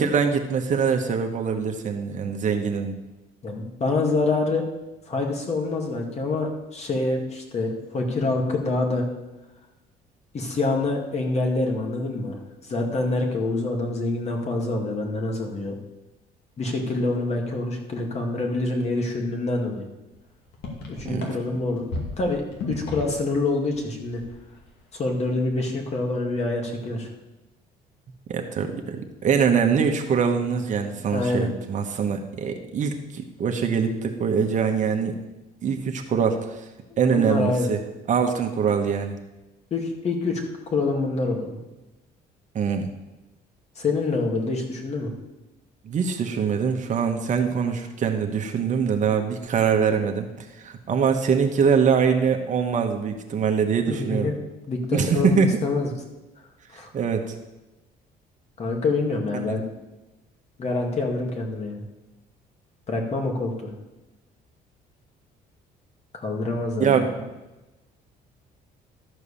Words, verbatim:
Şehirden gitmesine de sebep olabilir senin yani zenginin. Yani bana zararı, faydası olmaz belki ama şeye işte fakir halkı daha da isyanı engellerim, anladın mı? Zaten der ki Oğuz adam zenginden fazla alıyor, benden az alıyor. Bir şekilde onu belki o şekilde kandırabilirim diye düşündüğümden dolayı. Üçüncü kuralım bu olur. Tabii üç kural sınırlı olduğu için şimdi sonra dördüncü, beşinci kural bana bir ayar çekilir. Ya tabii en önemli üç kuralınız yani sana şey Aynen. yaptım aslında. E, ilk başa gelip de koyacağın yani ilk üç kural en Bunlar aynen. önemlisi altın kural yani. Üç, ilk üç kuralım bunlar olur. Hmm. Senin ne olurdu, hiç düşündün mü? Hiç düşünmedim. Şu an sen konuşurken de düşündüm de daha bir karar veremedim. Ama seninkilerle aynı olmaz büyük ihtimalle diye düşünüyorum. Diktatör olmak istemez misin? Evet. Kanka bilmiyorum ya, ben garanti alırım kendime yani. Bırakmam o koltuğu. Kaldıramazlar beni. Ya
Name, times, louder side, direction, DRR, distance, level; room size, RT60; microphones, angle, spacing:
voice 1, 0.0-2.9 21.0-21.4 28.3-35.1 35.6-36.6 37.0-37.8 38.1-39.2 42.5-42.9 45.8-54.3 54.9-55.6 56.9-57.4 59.3-59.6 66.8-67.3, right 6 dB, 45° right, 4 dB, 1.2 m, -23 dB
voice 2, 3.4-4.6 5.1-9.1 10.3-12.4 12.7-15.7 16.6-19.8 20.9-21.9 22.2-22.4 22.7-24.2 24.9-27.1 31.1-31.5 36.9-37.7 39.7-41.6 43.8-45.1 53.9-54.3 54.7-55.9 56.7-56.9 58.6-59.6 60.6-61.8 62.9-63.7 66.1-67.0, left 3 dB, 40° left, 2 dB, 2.2 m, -26 dB
sound 1, 20.1-20.2 20.5-23.3 23.6-24.7 25.0-25.3, left 3 dB, 75° left, 2.5 m, -35 dB
12.5 x 4.8 x 7.1 m, 1.0 s
cardioid pair, 110°, 17 cm